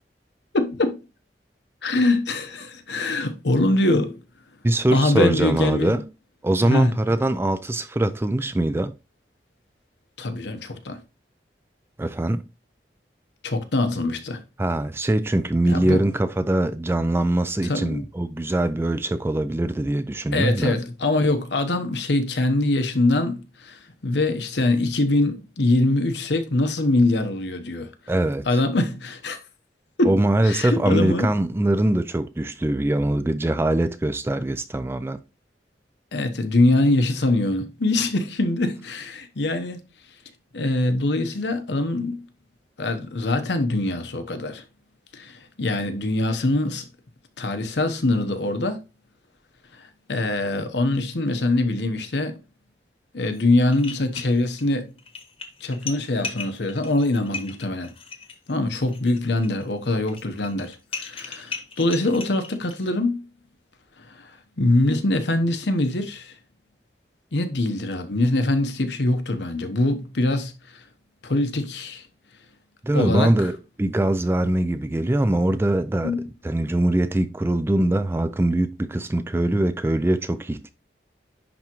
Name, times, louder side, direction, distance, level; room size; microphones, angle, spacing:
voice 1, 0.5-1.0 1.8-4.2 4.9-6.0 6.6-7.0 10.2-11.0 13.4-14.4 15.7-16.0 17.6-18.0 20.3-27.9 28.5-29.4 30.0-30.2 30.4-31.3 36.1-39.8 40.5-42.2 42.8-44.6 45.1-46.8 47.4-48.8 50.1-52.4 53.1-54.9 55.6-57.9 58.5-63.3 64.2-64.3 64.6-66.3 67.3-70.5 71.2-72.0 72.9-73.5 76.0-76.3, left 2 dB, 75° left, 1.0 m, -23 dB
voice 2, 4.6-6.0 6.4-8.9 12.0-12.4 14.6-20.7 28.1-28.6 30.0-35.2 72.8-76.2 76.4-80.7, right 1 dB, 15° right, 0.3 m, -22 dB
sound 1, 53.3-53.4 53.7-54.6 55.0-62.9, left 5 dB, 30° left, 1.0 m, -37 dB
10.5 x 3.6 x 3.0 m
head